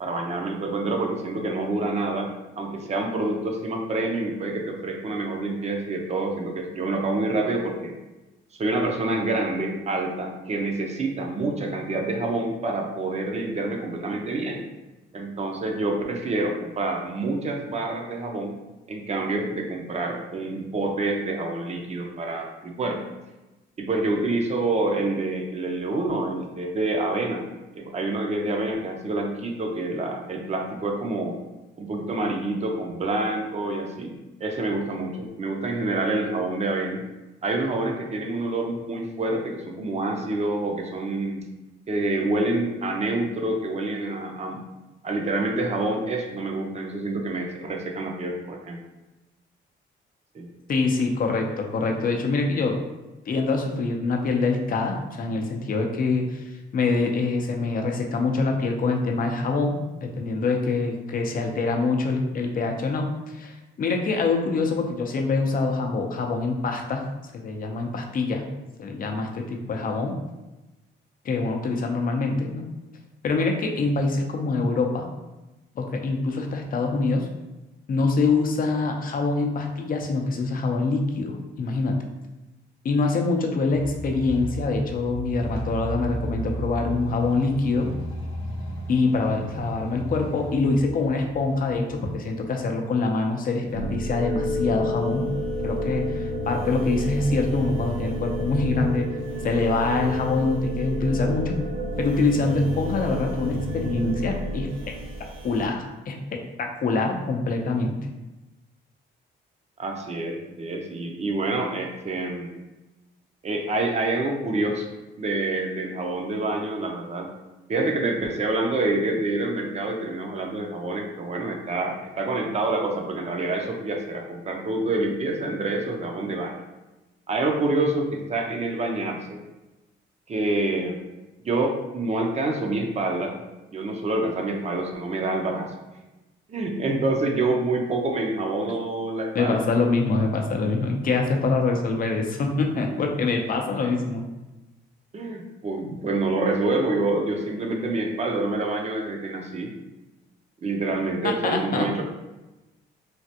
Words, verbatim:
para bañarme el cuento entero porque siento que no dura nada, aunque sea un producto así más premium y puede que te ofrezca una mejor limpieza y de todo, siento que yo me lo acabo muy rápido porque soy una persona grande, alta, que necesita mucha cantidad de jabón para poder limpiarme completamente bien. Entonces yo prefiero comprar muchas barras de jabón en cambio de comprar un pote de jabón líquido para mi cuerpo. Y pues yo utilizo el de el L uno, el que es de avena. Hay uno que es de avena que es así blanquito, que la, el plástico es como un poquito amarillito con blanco y así. Ese me gusta mucho. Me gusta en general el jabón de avena. Hay unos jabones que tienen un olor muy fuerte, que son como ácidos o que son que huelen a neutro, que huelen a, a, a literalmente jabón. Eso no me gusta, eso siento que me resecan la piel, por ejemplo. Sí. Sí, sí, correcto, correcto. De hecho, mire que yo tiendo a sufrir una piel delicada, o sea, en el sentido de que me, eh, se me reseca mucho la piel con el tema del jabón, dependiendo de que, que se altera mucho el, el pH o no. Mira que algo curioso, porque yo siempre he usado jabón, jabón en pasta, se le llama en pastilla, se le llama este tipo de jabón que uno utiliza normalmente, ¿no? Pero mira que en países como Europa, o incluso hasta Estados Unidos, no se usa jabón en pastilla, sino que se usa jabón líquido, imagínate. Y no hace mucho tuve la experiencia, de hecho mi dermatóloga me recomendó probar un jabón líquido y para lavarme el cuerpo, y lo hice con una esponja, de hecho, porque siento que hacerlo con la mano se desperdicia demasiado jabón. Creo que parte de lo que dices es cierto, uno cuando tiene el cuerpo muy grande se le va el jabón y no tiene que utilizar mucho, pero utilizando esponja la verdad fue una experiencia espectacular, espectacular completamente. Así es, así es. Y, y bueno, este, eh, hay, hay algo curioso de, del jabón de baño, la verdad. Fíjate que te empecé hablando de ir, de ir al mercado y terminamos hablando de jabones, pero bueno, está, está conectado la cosa, porque en realidad eso ya será comprar productos de limpieza, entre esos jabón de baño. Hay algo curioso que está en el bañarse, que yo no alcanzo mi espalda, yo no suelo alcanzar mi espalda, o sea, no me da el brazo. Entonces yo muy poco me enjabono la espalda. Me pasa lo mismo, me pasa lo mismo. ¿Qué haces para resolver eso? Porque me pasa lo mismo. Pues, pues no lo resuelvo, yo, yo simplemente mi espalda no me la baño desde que nací, literalmente. O sea, no me echo,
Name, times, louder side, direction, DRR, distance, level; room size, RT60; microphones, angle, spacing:
voice 1, 0.0-2.3 2.6-7.9 8.6-14.6 15.1-18.6 18.9-23.0 23.8-27.4 27.7-31.4 31.8-37.0 37.4-41.4 41.9-44.6 45.0-48.8 50.3-50.5 109.8-112.5 113.4-114.9 115.2-117.3 117.7-126.6 127.3-129.4 130.3-131.0 131.4-133.3 133.7-135.7 136.5-139.6 143.7-143.9 145.1-149.7 150.6-152.0, right 2 dB, 35° right, 2 dB, 0.6 m, -27 dB
voice 2, 50.7-52.8 53.3-67.1 67.3-68.5 68.8-70.2 71.2-72.7 73.2-75.1 75.8-77.3 77.9-82.0 82.8-87.9 88.9-95.3 95.6-99.1 99.4-101.6 102.0-104.7 105.4-106.2 106.6-108.0 139.3-144.2 151.2-152.0, left 3 dB, 45° left, 3 dB, 0.5 m, -25 dB
sound 1, 83.7-92.6, right 1 dB, 85° left, 0.7 m, -34 dB
sound 2, 93.7-105.7, equal, 75° right, 0.6 m, -30 dB
3.2 x 2.4 x 2.8 m, 1.1 s
cardioid pair, 90°, 20 cm